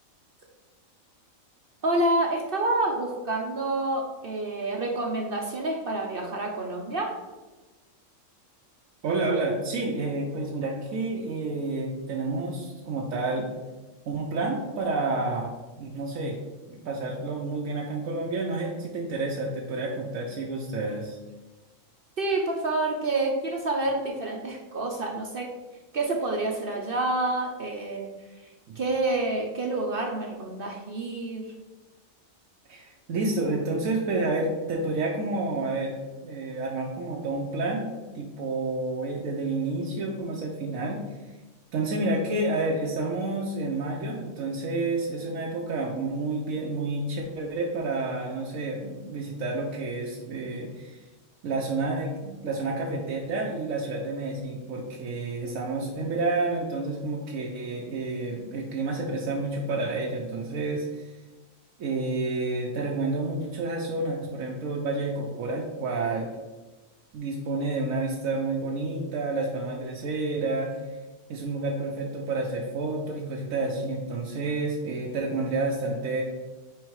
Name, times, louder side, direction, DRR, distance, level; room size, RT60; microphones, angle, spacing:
voice 1, 1.8-7.1 22.2-25.5 25.9-28.1 28.8-31.5, right 2 dB, 50° right, 0 dB, 0.8 m, -28 dB
voice 2, 9.0-13.5 14.1-16.4 16.7-21.2 28.7-28.8 32.7-41.0 41.7-51.0 51.4-61.1 61.8-66.3 67.1-70.8 71.3-76.2, right 2 dB, 85° right, -2 dB, 1.2 m, -29 dB
4.7 x 4.4 x 4.6 m, 1.2 s
omnidirectional pair, 1.4 m